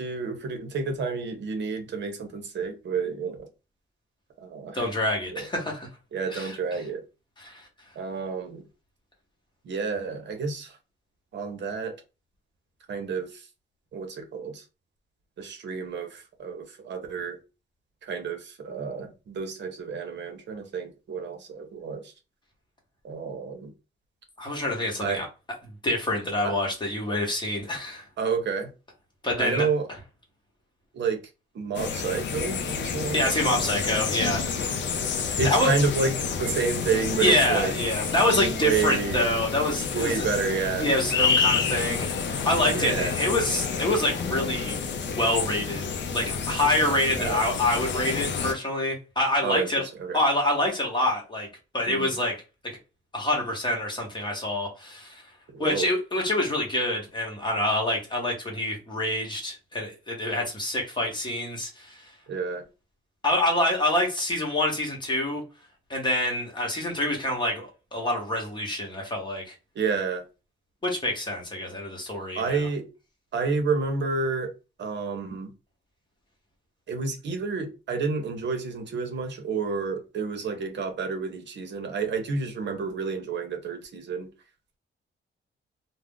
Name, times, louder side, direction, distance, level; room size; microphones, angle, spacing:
voice 1, 0.0-3.5 4.4-4.9 5.3-5.4 6.1-7.0 8.0-8.7 9.6-10.8 11.3-12.0 12.9-13.5 13.9-14.6 15.4-17.4 18.0-22.1 23.0-23.7 25.0-25.2 26.4-26.5 28.2-28.7 29.4-29.9 30.9-31.2 31.5-33.3 35.4-36.1 36.4-37.7 38.3-39.3 39.9-40.9 42.7-43.1 47.1-47.4 49.4-50.2 51.9-52.2 55.5-55.9 62.3-62.6 69.8-70.2 72.4-72.9 73.3-74.5 74.8-75.5 76.9-84.3, right 5 dB, 65° right, 0.7 m, -29 dB
voice 2, 4.7-5.9 6.3-6.6 7.4-7.7 24.4-25.3 25.8-28.1 29.2-29.7 33.1-34.6 35.2-35.7 37.2-40.2 40.8-42.2 42.4-44.8 45.1-49.8 50.1-51.5 51.7-52.4 53.1-55.2 55.6-62.0 63.2-65.4 65.9-69.5 70.8-72.7, left 1 dB, 25° left, 0.9 m, -26 dB
sound 1, 31.7-48.5, left 5 dB, 65° left, 0.4 m, -29 dB
2.4 x 2.0 x 3.5 m
wide cardioid pair, 170°, 20 cm